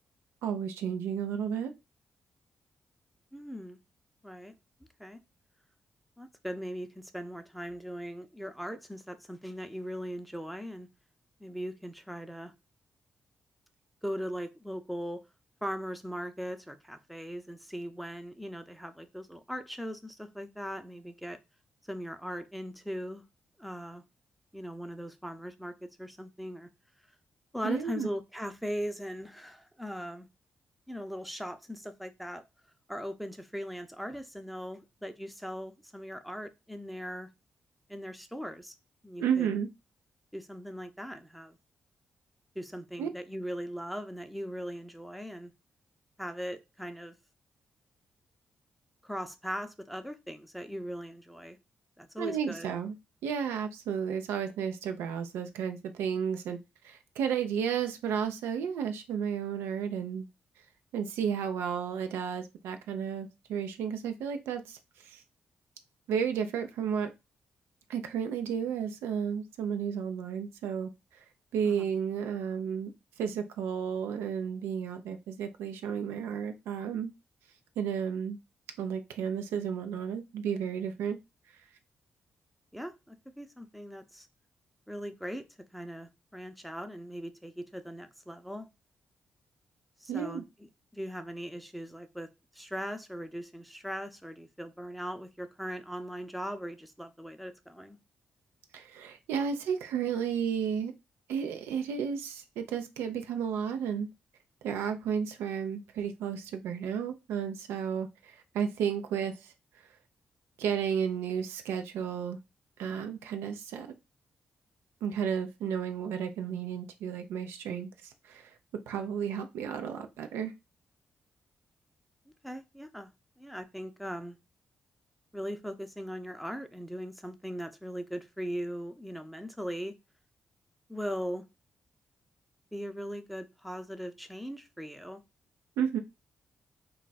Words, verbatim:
Always changing a little bit. Hmm. Right. Okay. Well, that's good. Maybe you can spend more time doing your art since that's something that you really enjoy, and maybe you can try to go to like local farmers markets or cafes and see when, you know, they have like those little art shows and stuff like that. Maybe get some of your art into uh, you know, one of those farmers markets or something, or a lot of times Yeah. little cafes and um, you know, little shops and stuff like that are open to freelance artists and they'll let you sell some of your art in their in their stores. You could Mhm. do something like that and have do something that you really love and that you really enjoy and have it kind of cross paths with other things that you really enjoy. That's I always think good. so. Yeah, absolutely. It's always nice to browse those kinds of things and get ideas, but also, yeah, show my own art and and see how well it does with that kind of situation. Because I feel like that's very different from what I currently do as um, someone who's online. So Uh-huh. being um, physical and being out there physically showing my art um, and um, on like canvases and whatnot, it'd be very different. Yeah, that could be something that's really great to kind of branch out and maybe take you to the next level. Yeah. So, y- do you have any issues like with stress or reducing stress, or do you feel burnout with your current online job, or you just love the way that it's going? Yeah, I'd say currently it it is it does get become a lot, and there are points where I'm pretty close to burnout. And so I think with getting a new schedule um, kind of set and kind of knowing what I can lean into, like my strengths, would probably help me out a lot better. Okay, yeah, yeah. I think um, really focusing on your art and doing something that's really good for you, you know, mentally, will be a really good positive change for you. Mhm.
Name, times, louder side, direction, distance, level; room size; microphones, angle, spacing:
voice 1, 0.4-1.7 27.6-28.1 39.2-39.7 43.0-43.1 52.2-52.9 53.2-56.6 56.8-60.3 60.9-65.2 66.1-67.1 67.9-71.2 71.5-72.9 73.2-77.1 77.8-78.4 78.8-81.2 90.1-90.4 98.7-100.9 101.3-104.1 104.6-109.5 110.6-112.4 112.8-113.9 115.0-118.5 118.9-120.5 135.8-136.0, right 7 dB, 90° right, 0.4 m, -32 dB
voice 2, 3.3-3.8 4.2-4.6 5.0-5.2 6.2-10.9 11.4-12.5 14.0-15.2 15.6-21.4 21.9-23.2 23.6-24.0 24.5-26.7 27.5-30.3 30.9-32.4 32.9-37.3 37.9-38.7 39.0-39.6 40.3-41.6 42.6-45.5 46.2-47.1 49.0-51.6 52.0-52.7 71.6-71.9 82.7-84.3 84.9-85.4 85.7-88.7 90.0-90.4 90.9-92.3 92.5-98.0 122.4-123.1 123.4-124.4 125.3-130.0 130.9-131.5 132.7-135.2, equal, ahead, 0.6 m, -39 dB
2.3 x 2.3 x 3.9 m
supercardioid pair, 55°, 4 cm